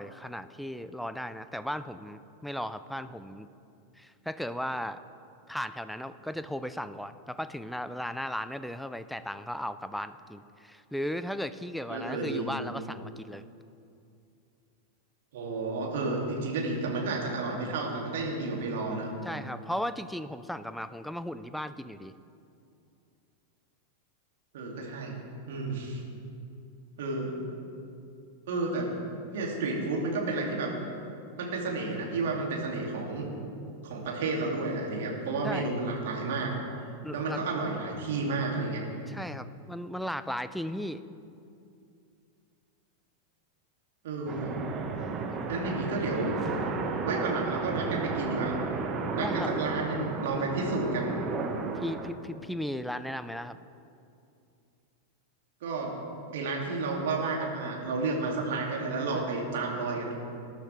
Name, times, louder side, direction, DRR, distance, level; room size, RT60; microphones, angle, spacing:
voice 1, 0.0-3.5 4.0-5.0 5.5-13.4 19.2-22.1 35.4-35.7 37.0-37.4 39.1-41.0 44.5-44.8 45.7-45.8 49.1-49.5 50.2-50.5 51.8-53.6 59.1-59.2, equal, ahead, 12 dB, 0.5 m, -36 dB
voice 2, 11.9-12.5 15.3-19.1 24.5-25.1 25.5-26.0 27.0-27.3 28.5-28.9 29.3-30.7 31.4-33.3 33.8-36.5 37.1-38.8 44.0-44.5 45.5-46.3 47.0-48.6 49.2-51.1 55.6-55.9 56.3-60.1, right 3 dB, 55° right, -1 dB, 2.8 m, -31 dB
sound 1, 44.3-52.1, right 4 dB, 25° right, 1.2 m, -33 dB
19.5 x 11.5 x 3.5 m, 2.6 s
figure-of-eight pair, 90°, 0 cm